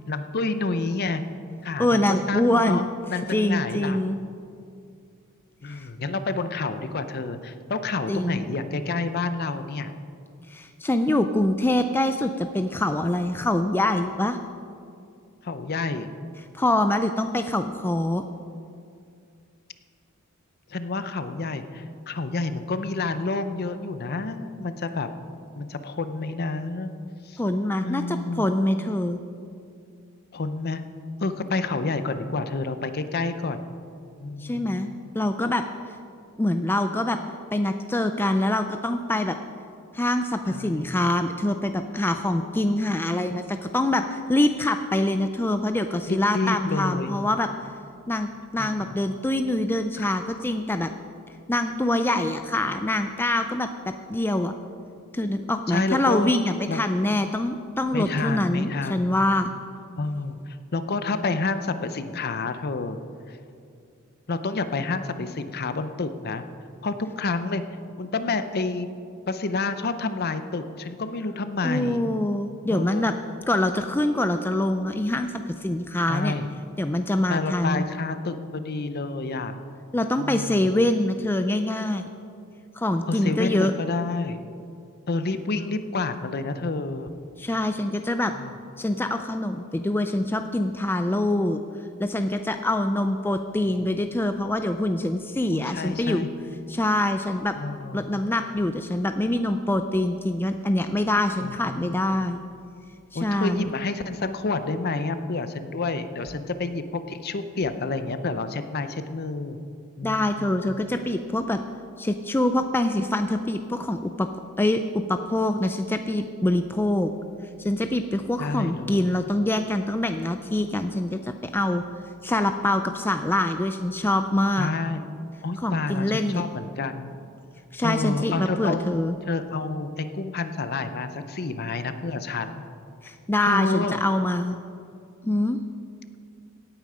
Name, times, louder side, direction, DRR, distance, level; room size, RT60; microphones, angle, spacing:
voice 1, 0.1-1.2 1.6-4.0 5.6-9.9 15.4-16.1 20.7-25.1 25.5-26.9 27.2-27.4 27.8-28.5 30.3-30.8 31.2-33.6 34.2-34.7 40.5-40.9 46.1-47.2 48.6-48.9 50.0-50.1 55.7-56.3 56.7-56.8 57.9-59.2 60.0-63.0 63.3-63.4 64.3-66.4 66.8-67.6 68.0-68.9 69.3-72.0 72.7-73.0 76.1-76.5 77.3-79.6 80.2-80.7 83.1-84.5 85.1-87.1 88.3-88.5 95.5-96.3 97.6-98.1 101.4-102.0 103.1-109.6 110.0-110.5 118.4-119.1 124.6-125.0 125.4-127.1 127.8-128.8 129.3-132.6 133.4-134.0, left 3 dB, 50° left, 10 dB, 0.7 m, -29 dB
voice 2, 1.8-2.8 3.3-4.2 5.6-5.9 8.1-8.4 10.5-14.4 16.5-18.2 27.4-29.2 34.4-34.9 35.1-35.6 36.4-37.2 37.5-39.4 39.9-47.5 48.1-50.9 51.5-54.5 55.1-59.5 71.6-73.1 73.5-76.3 76.8-77.8 79.9-82.1 82.8-83.7 87.4-88.3 88.8-91.6 92.0-96.3 96.7-97.6 97.9-102.4 103.1-103.7 110.0-111.6 112.0-114.3 114.6-117.1 117.6-121.8 122.2-124.7 125.6-126.4 127.7-129.2 133.0-134.6 135.2-135.6, left 1 dB, 10° left, 7 dB, 0.4 m, -25 dB
17.0 x 9.0 x 5.0 m, 2.4 s
head